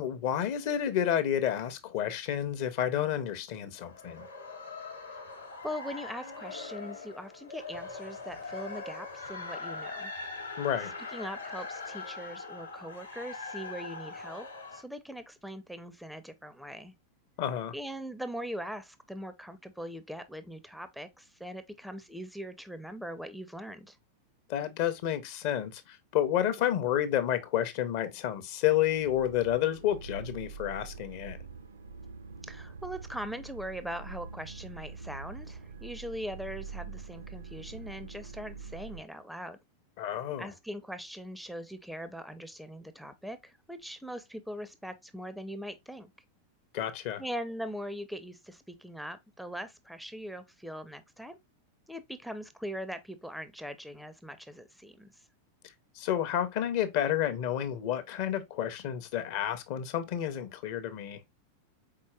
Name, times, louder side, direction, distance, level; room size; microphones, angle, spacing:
voice 1, 0.0-4.3 10.6-10.9 17.4-17.7 24.5-31.4 40.0-40.5 46.7-47.2 56.0-61.2, left 11 dB, 45° left, 0.7 m, -30 dB
sound 1, 3.7-14.8, left 3 dB, 85° left, 0.9 m, -41 dB
voice 2, 5.6-10.1 11.1-16.9 17.7-24.0 32.5-39.6 40.4-46.1 47.2-51.4 51.9-55.1, equal, ahead, 0.5 m, -41 dB
sound 2, 28.9-39.0, right 4 dB, 70° right, 0.5 m, -44 dB
4.7 x 4.1 x 2.2 m
figure-of-eight pair, 90°, 0 cm